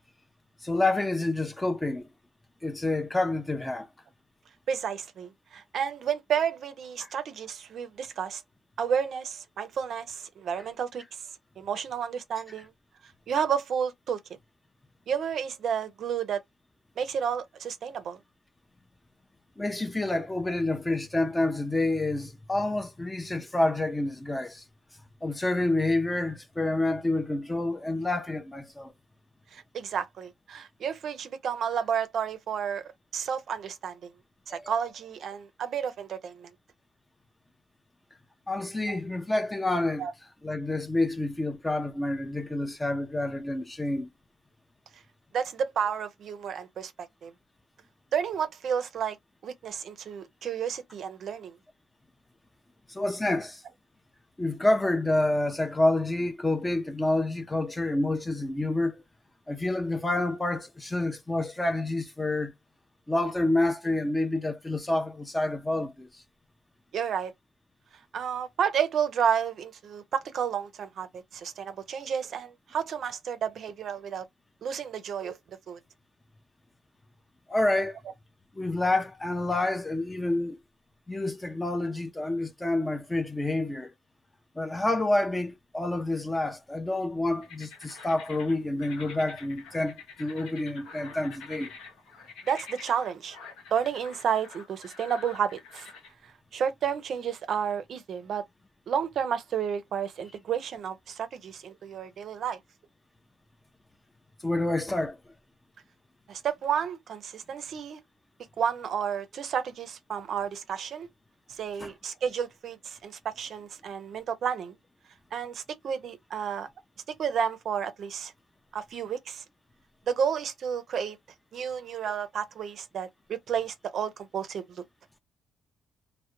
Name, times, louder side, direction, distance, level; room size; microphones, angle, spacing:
voice 1, 0.6-2.1 2.6-3.9 7.0-7.1 19.6-24.6 25.2-28.9 34.5-34.7 38.5-40.1 40.4-44.1 52.9-53.6 54.4-59.0 59.5-62.5 63.1-66.2 77.5-78.0 78.6-80.6 81.1-83.9 84.6-91.7 104.4-105.2 111.8-111.9, left 2 dB, 15° left, 0.4 m, -28 dB
voice 2, 4.7-8.4 8.8-11.0 11.6-12.7 13.3-14.2 15.1-16.4 17.0-18.2 29.5-32.8 33.1-34.1 34.5-36.5 38.9-39.0 40.0-40.1 45.3-46.9 47.2-47.3 48.1-49.2 49.4-51.5 66.9-67.3 68.1-74.2 74.6-75.4 75.7-75.8 92.5-93.4 93.7-95.9 96.2-98.4 98.9-102.6 106.3-108.0 108.6-111.1 111.5-114.7 115.3-116.7 117.2-118.3 118.7-119.4 120.1-121.2 121.5-124.8, right 7 dB, 60° right, 0.4 m, -31 dB
sound 1, 87.4-96.1, left 5 dB, 85° left, 0.8 m, -47 dB
2.2 x 2.0 x 2.9 m
cardioid pair, 85°, 0 cm